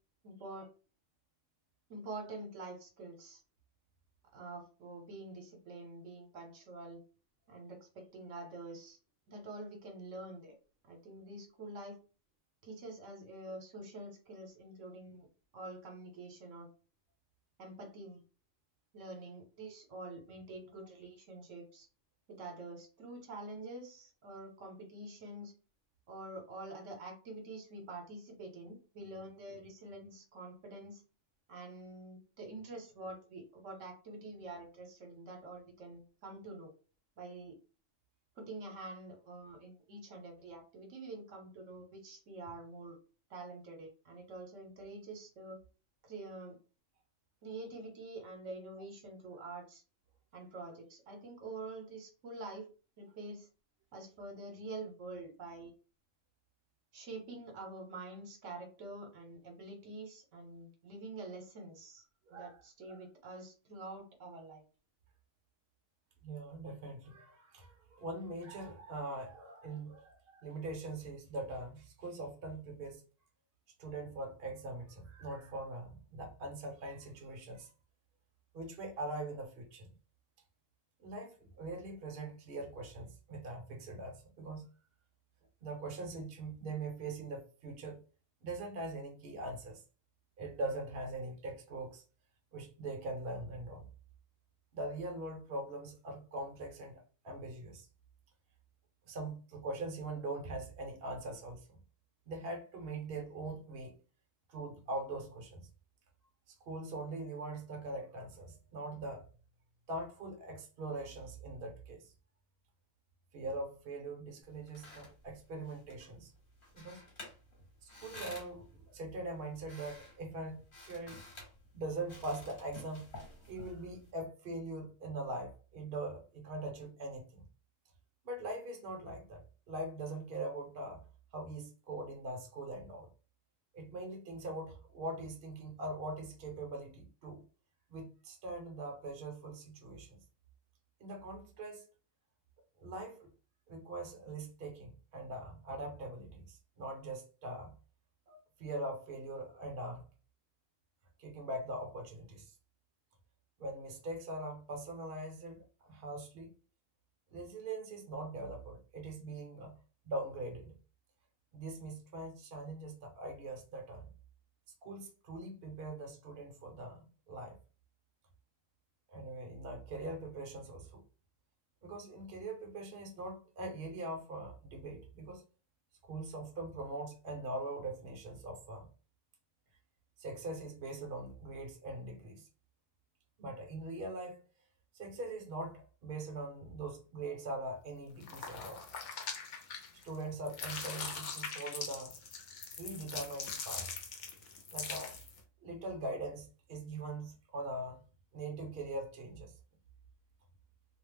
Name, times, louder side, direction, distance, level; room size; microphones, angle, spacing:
voice 1, 0.2-0.7 1.9-3.4 4.3-7.0 7.5-9.0 9.3-10.6 10.8-12.0 12.6-15.3 15.5-16.7 17.6-18.2 18.9-21.9 22.3-25.5 26.1-31.0 31.5-36.7 37.2-37.6 38.4-43.0 43.3-45.6 46.0-46.6 47.4-49.8 50.3-52.7 53.0-53.5 53.9-55.7 56.9-62.0 62.3-64.6, right 2 dB, 75° right, 1.1 m, -47 dB
voice 2, 62.3-62.6 62.9-63.0 66.2-73.0 73.8-77.7 78.5-79.9 81.0-84.7 85.6-88.0 88.4-89.8 90.4-92.0 92.5-93.9 94.7-97.9 99.0-101.8 102.3-103.9 104.5-105.7 106.7-109.3 109.9-112.1 113.3-116.3 116.7-117.0 117.8-121.2 121.7-123.1 123.4-127.4 128.2-131.0 131.3-133.1 133.7-137.4 137.9-140.2 141.0-141.9 142.8-143.3 143.7-147.7 148.3-150.0 151.2-152.5 153.6-155.6 155.8-156.5 157.3-159.8 160.0-160.8 161.5-164.1 164.8-167.6 169.1-171.0 171.8-175.4 176.1-178.9 180.2-182.5 183.4-184.4 184.9-188.8 190.0-192.2 192.8-193.9 194.7-195.2 195.6-198.0 198.3-199.5, right 2 dB, 55° right, 0.8 m, -42 dB
sound 1, 114.4-124.1, left 1 dB, 45° left, 1.1 m, -53 dB
sound 2, 188.2-190.2 190.5-195.4, left 5 dB, 70° left, 0.9 m, -42 dB
2.5 x 2.0 x 3.3 m
omnidirectional pair, 1.3 m